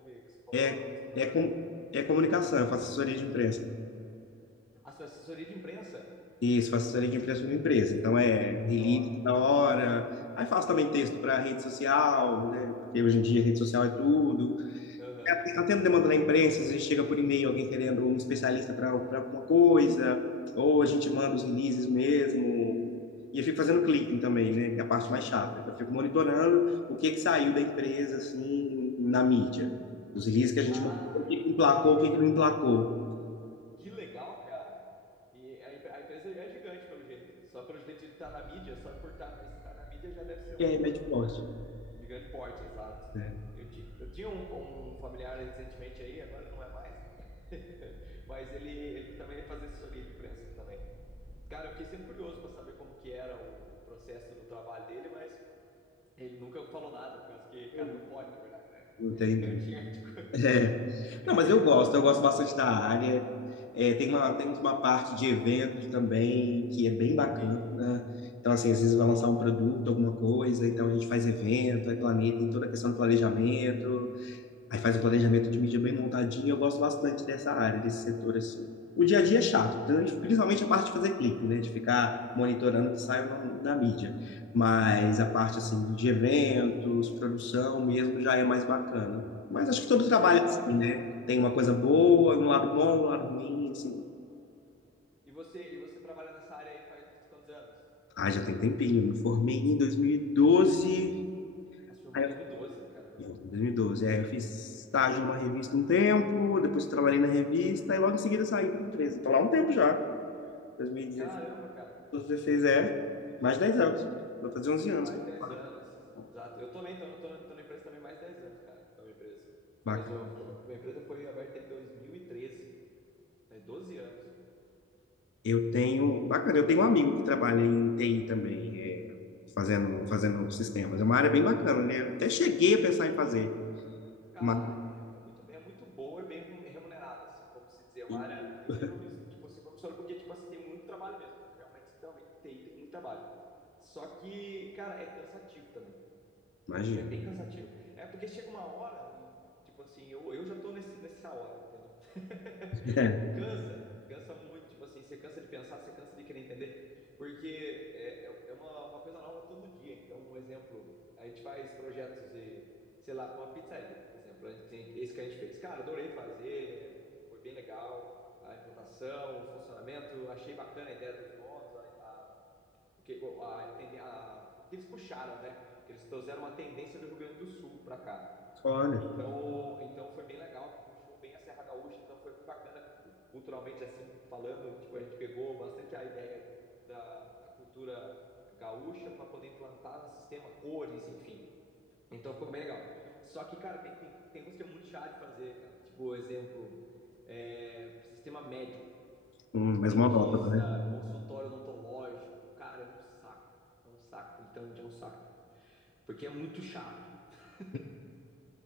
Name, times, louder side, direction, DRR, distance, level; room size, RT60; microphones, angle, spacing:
voice 1, 0.0-1.8 4.8-6.1 8.8-9.1 15.0-15.4 30.7-31.5 31.8-31.9 33.8-34.8 35.3-41.3 42.0-43.0 43.5-47.0 47.5-50.8 51.5-55.4 56.2-58.9 59.2-60.6 61.2-61.5 67.4-67.5 90.2-90.6 95.2-97.7 101.9-103.3 111.2-112.0 115.0-119.4 119.9-122.7 123.5-124.2 134.3-139.2 139.4-143.2 143.8-146.0 146.9-149.3 149.7-153.8 154.1-160.9 161.2-162.6 163.0-167.0 167.3-168.1 168.4-172.3 173.0-175.6 175.9-178.2 179.0-186.4 186.8-188.1 188.5-191.4 192.1-196.8 197.3-198.8 199.9-202.3 202.6-203.4 203.8-205.2 205.5-206.9 207.3-207.8, equal, 5° right, -2 dB, 0.5 m, -46 dB
voice 2, 1.2-1.5 1.9-3.6 6.4-10.1 10.4-14.6 15.3-20.2 20.6-23.0 23.3-29.7 30.1-32.9 40.6-41.3 43.1-43.3 57.7-57.9 59.0-59.6 60.3-60.7 61.0-63.2 63.7-68.0 68.4-74.4 74.7-78.7 79.0-89.2 89.5-90.4 90.7-91.0 91.3-94.0 98.2-101.1 102.1-102.3 103.2-104.7 104.9-110.0 110.8-111.3 112.1-112.9 113.4-114.0 114.4-115.1 116.2-116.3 119.9-120.0 125.4-129.3 129.6-133.5 134.4-134.7 138.1-138.2 138.7-138.9 146.7-147.1 152.9-153.2 178.6-179.1 199.5-200.6, left 4 dB, 65° left, 10 dB, 0.4 m, -27 dB
sound 1, 38.2-54.0, equal, 35° right, 0.9 m, -49 dB
8.7 x 3.4 x 6.6 m, 2.7 s
head